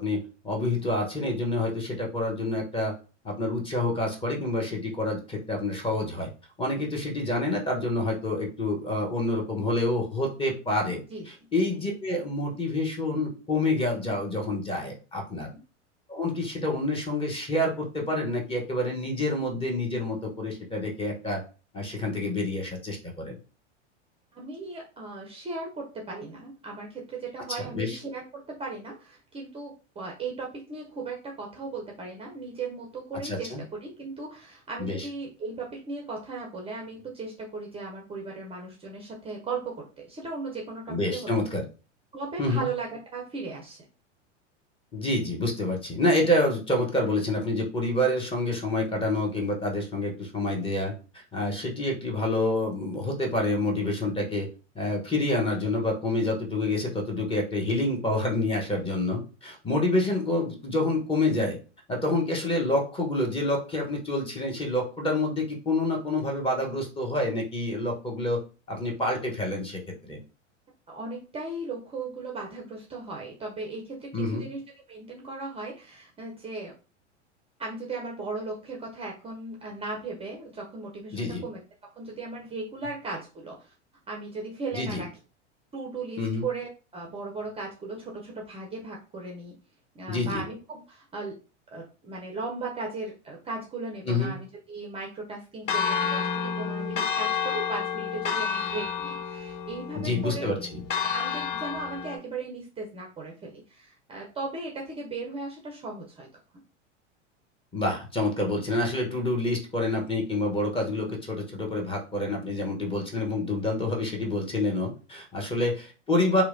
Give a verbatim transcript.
মানে অবহিত আছেন, এই জন্য হয়তো সেটা করার জন্য একটা আপনার উৎসাহ কাজ করে কিংবা সেটি করার ক্ষেত্রে আপনার সহজ হয়। অনেকেই তো সেটি জানে না, তার জন্য হয়তো একটু আ অন্যরকম হলেও হতে পারে। জি। এই যে মোটিভেশন কমে গে যাও যখন যায় আপনার, তখন কি সেটা অন্যের সঙ্গে শেয়ার করতে পারেন? নাকি একেবারে নিজের মধ্যে নিজের মতো করে সেটা রেখে একটা আ সেখান থেকে বেরিয়ে আসার চেষ্টা করেন? আমি আ শেয়ার করতে পারি না। আমার ক্ষেত্রে যেটা আচ্ছা, হয় আমি বেশ। শেয়ার করতে পারি না। কিন্তু আ এই টপিক নিয়ে খুব একটা কথাও বলতে পারি না। নিজের মতো করেই আচ্ছা, আচ্ছা। চেষ্টা করি। কিন্তু আমি বেশ। যদি এই টপিক নিয়ে কথা না বলে আমি একটু চেষ্টা করি যে আমার পরিবারের মানুষজনের সাথে গল্প করতে। সেটা অন্য যেকোনো বেশ টপিকে হতে পারে। চমৎকার! তবে হু, হু। ভালো লাগাটা ফিরে আসে। জি, জি, বুঝতে পারছি। না, এটা চমৎকার বলেছেন আপনি যে পরিবারের সঙ্গে সময় কাটানো কিংবা তাদের সঙ্গে একটু সময় দেয়া, আ সেটি একটি ভালো উম হতে পারে মোটিভেশনটাকে অ্যা ফিরিয়ে আনার জন্য বা কমে যতটুকু গেছে ততটুকু একটা হিলিং পাওয়ার নিয়ে আসার জন্য। মোটিভেশন ক যখন কমে যায়, আ তখন কি আসলে লক্ষ্যগুলো যে লক্ষ্যে আপনি চলছিলেন সেই লক্ষ্যটার মধ্যে কি কোনো না কোনোভাবে বাধাগ্রস্ত হয়? নাকি লক্ষ্যগুলো আপনি পাল্টে ফেলেন সেক্ষেত্রে? অনেকটাই লক্ষ্যগুলো বাধাগ্রস্ত হয়। তবে এই ক্ষেত্রে হু, কিছু হু। জিনিস যদি মেইনটেইন করা হয় আ যে আমি যদি আমার বড় লক্ষ্যের কথা এখন আ না ভেবে যখন জি, মোটিভেশনটা জি। কমেছে, তখন যদি আমার রেগুলার কাজগুলো আমি যদি ফেলে জি, না জি। রাখি, টু ডু হু, লিস্ট হু। করে আ বড়, বড় কাজগুলো ছোট, ছোট ভাগে ভাগ করে নিই। আ জি, বা জি। আমি খুব আল আ মানে লম্বা কাজের আ কাজগুলো নেব হু, না। হু। আমি যদি মাইক্রো টাস্কিং করি, আমি দশ থেকে পনেরো মিনিট কাজ করি, পাঁচ মিনিটে যদি আমি ব্রেক নিই। এইভাবে জি, করে বুঝতে পারছি। আমি যে যেন আমাকে একেবারেই নিস্তেজ না করে ফেলি। আ তবে এটা থেকে বের হয়ে আসাটা সহজ হয় তখন। বাহ! চমৎকার বলছিলেন। আসলে টু ডু লিস্ট করেন আপনি কিংবা বড় কাজগুলোকে ছোট, ছোট করে ভাগ করেন আপনি যেমনটি বলছিলেন এবং দুর্দান্তভাবে সেটি বলছিলেনও। আসলে পরিবার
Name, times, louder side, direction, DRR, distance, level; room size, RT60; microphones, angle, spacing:
voice 1, 0.0-2.9 3.2-6.3 6.6-11.0 11.3-15.5 16.1-21.4 21.7-23.3 27.6-28.0 33.2-33.6 34.8-35.1 40.9-41.6 42.4-42.7 44.9-54.5 54.7-61.6 61.9-68.4 68.7-70.2 74.1-74.5 81.1-81.4 84.7-85.0 86.2-86.4 90.1-90.4 94.0-94.3 99.9-100.6 107.7-116.4, left 2 dB, 15° left, 0 dB, 0.8 m, -28 dB
voice 2, 24.3-33.5 33.8-41.3 42.1-43.8 70.9-74.6 74.9-76.7 77.6-81.6 81.9-83.7 84.1-85.1 85.7-89.5 89.9-91.4 91.7-100.5 101.1-106.3, right 3 dB, 15° right, -1 dB, 0.5 m, -37 dB
Church bell, 95.7-102.2, left 6 dB, 90° left, 0.6 m, -30 dB
2.9 x 2.1 x 2.5 m, 0.34 s
hypercardioid pair, 95°, 36 cm